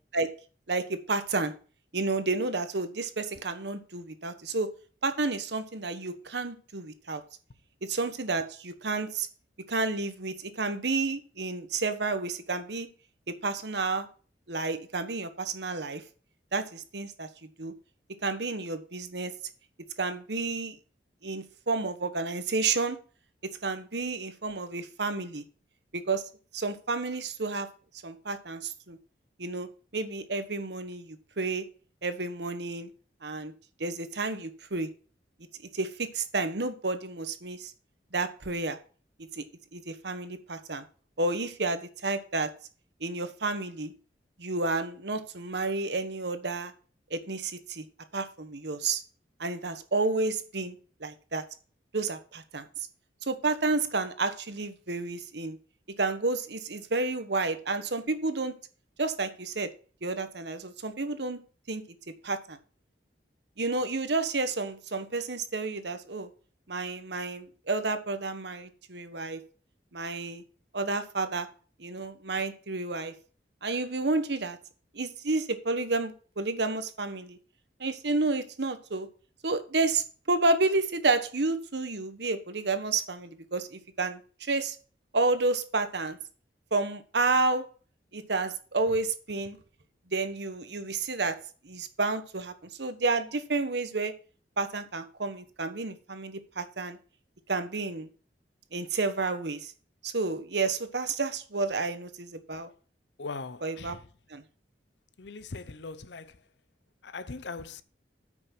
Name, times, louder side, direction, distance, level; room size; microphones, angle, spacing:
voice 1, 0.7-1.5 1.9-4.7 5.0-7.2 7.8-9.3 9.7-12.9 13.3-14.1 14.5-16.0 16.5-17.3 17.6-17.7 18.2-19.3 20.0-20.8 21.2-23.0 23.6-25.4 25.9-27.7 28.0-29.0 29.4-31.6 32.0-32.9 33.2-33.5 33.8-34.9 35.7-37.7 38.1-38.8 39.3-39.4 39.7-40.8 41.2-42.5 43.0-43.9 44.4-46.7 47.1-47.9 48.1-49.0 49.4-51.4 51.9-52.9 53.3-55.6 56.0-58.6 59.0-59.7 60.0-61.4 61.7-61.8 62.2-62.6 63.6-66.3 66.7-69.4 69.9-70.4 70.7-71.5 71.8-73.1 73.6-74.6 74.9-77.4 77.8-79.1 79.4-84.8 85.1-86.2 86.7-87.6 88.1-89.6 90.1-91.4 91.6-94.1 94.6-97.0 97.5-98.1 98.7-99.7 100.0-102.7 103.6-104.0 104.3-104.4, right 3 dB, 70° right, 1.2 m, -30 dB
voice 2, 103.2-104.1 105.2-106.4 107.0-107.8, left 4 dB, 80° left, 0.7 m, -40 dB
9.2 x 6.2 x 6.0 m
head